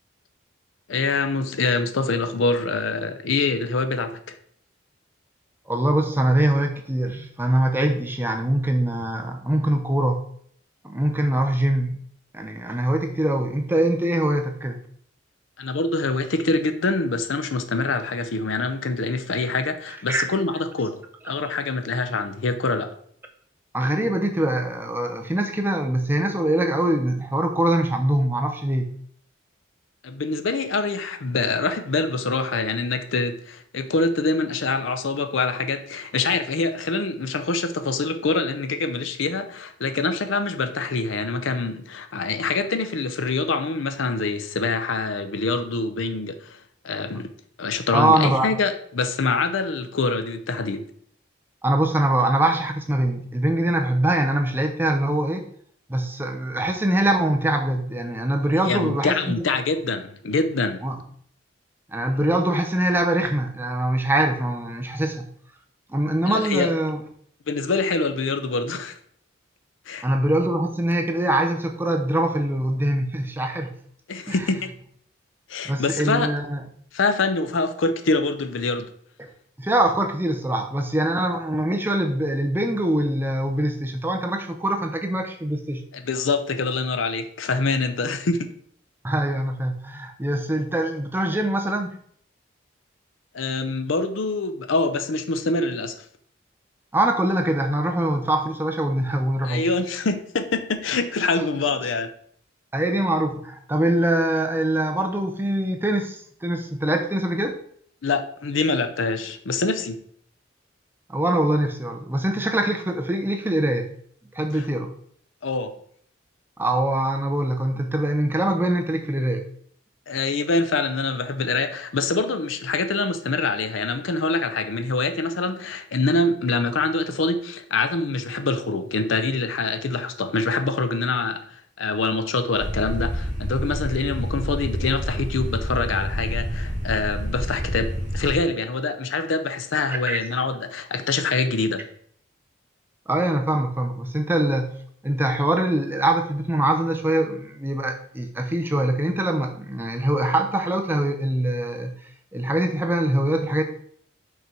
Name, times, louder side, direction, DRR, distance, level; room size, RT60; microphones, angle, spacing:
voice 1, 0.9-4.4 15.6-23.0 30.0-46.6 46.8-47.3 47.6-50.9 58.6-60.8 66.3-66.7 67.5-69.0 69.9-70.1 74.1-74.6 75.5-76.3 76.9-78.9 85.9-88.5 93.3-95.9 99.4-102.1 108.0-110.0 114.5-114.6 115.4-115.7 120.1-141.8, left 3 dB, 85° left, 10 dB, 0.6 m, -25 dB
voice 2, 5.7-10.2 10.8-12.0 12.3-14.8 20.1-20.2 21.4-21.5 23.7-28.9 47.9-48.5 51.6-55.4 55.9-59.4 60.8-61.0 61.9-65.3 65.9-67.0 70.0-73.7 74.3-74.4 75.6-76.6 79.2-79.3 79.6-85.8 89.0-92.0 96.9-99.6 102.7-107.6 111.1-113.9 114.3-114.9 116.6-119.4 140.1-140.2 143.1-144.7 145.0-151.9 152.3-153.6, right 1 dB, 10° right, 4 dB, 0.6 m, -23 dB
sound 1, 132.5-138.4, equal, 40° right, 1.6 m, -28 dB
5.6 x 3.9 x 4.4 m, 0.62 s
head